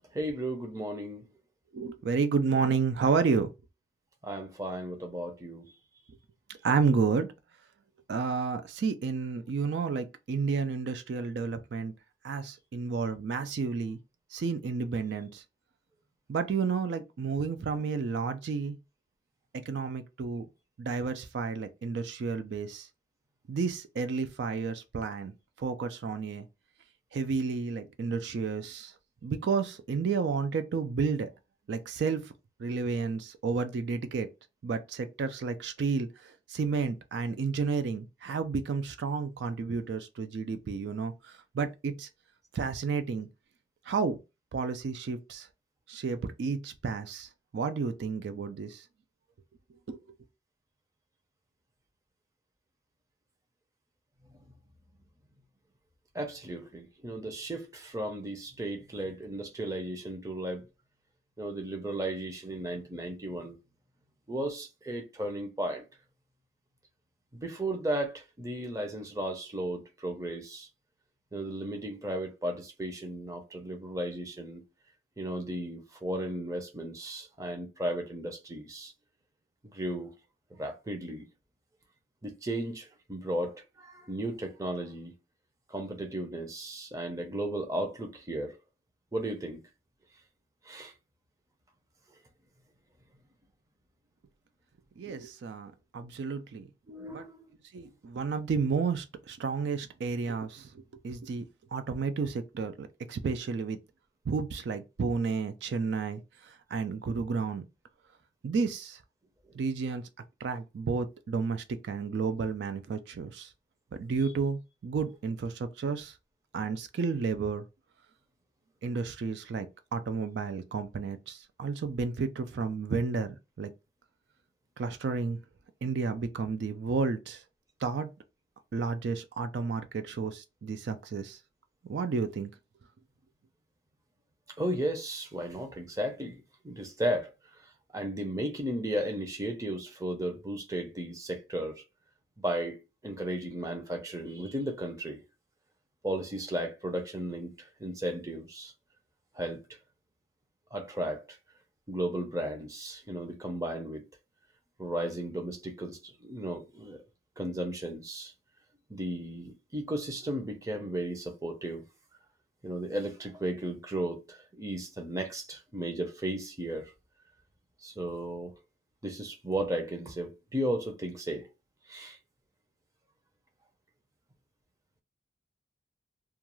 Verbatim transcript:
Hey bro, good morning. Very good morning. How are you? I'm fine. What about you? I'm good. Uh, see, in you know, like Indian industrial development has involved massively seen independence. But you know, like moving from a largely economic to diversified like industrial base. This early five years plan focused on a heavily like industrious because India wanted to build like self reliance over the decade, but sectors like steel, cement, and engineering have become strong contributors to G D P, you know. But it's fascinating how policy shifts shaped each pass. What do you think about this? Absolutely. You know, the shift from the state-led industrialization to lib, you know, the liberalization in nineteen ninety-one was a turning point. Before that, the license Raj slowed progress, you know, the limiting private participation after liberalization, you know, the foreign investments and private industries grew rapidly. The change brought new technology, competitiveness, and a global outlook here. What do you think? Yes, uh, absolutely. But you see, one of the most strongest areas is the automotive sector, like, especially with hubs like Pune, Chennai, and Gurugram. These regions attract both domestic and global manufacturers. But due to good infrastructures and skilled labor, industries like automobile components also benefited from vendor like clustering. India become the world's third largest auto market shows the success. What do you think? Oh, yes, why not? Exactly. It is there. And the Make in India initiatives further boosted the sector by encouraging manufacturing within the country. Policies like production linked incentives helped attract global brands, you know, the combined with rising domestic cons- you know uh, consumptions, the ecosystem became very supportive. You know, the electric vehicle growth is the next major phase here. So this is what I can say. Do you also think same?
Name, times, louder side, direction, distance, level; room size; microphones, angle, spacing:
voice 1, 0.1-1.3 4.2-5.7 56.1-60.7 61.4-63.6 64.3-65.8 67.3-70.7 71.3-74.6 75.2-78.9 79.6-80.1 80.5-81.3 82.2-85.1 85.7-88.6 89.1-89.6 90.7-90.9 96.9-97.4 114.2-114.3 134.6-137.3 137.9-141.8 142.4-145.2 146.0-148.7 149.4-149.6 150.7-151.4 151.9-154.0 154.8-157.0 157.4-158.3 158.9-161.8 162.6-166.9 167.8-168.5 169.0-171.5 171.9-172.2, right 1 dB, 15° right, 0.5 m, -35 dB
voice 2, 1.7-3.5 6.6-7.3 8.1-11.9 12.2-14.0 14.3-15.4 16.3-18.8 19.7-20.5 20.8-22.9 23.5-25.3 25.6-26.5 27.1-28.9 29.2-31.3 31.7-32.3 32.6-34.3 34.6-42.1 42.5-43.3 43.9-44.2 44.5-45.5 45.9-48.8 49.9-50.0 95.0-96.7 97.1-97.3 97.7-101.5 101.7-103.8 104.3-107.6 108.4-109.0 109.6-110.0 110.4-113.5 114.0-116.1 116.5-117.6 118.8-119.7 119.9-123.7 124.8-125.4 125.8-127.4 127.8-128.1 128.7-131.4 131.9-132.5, right 5 dB, 70° right, 0.3 m, -31 dB
2.4 x 2.3 x 2.9 m
head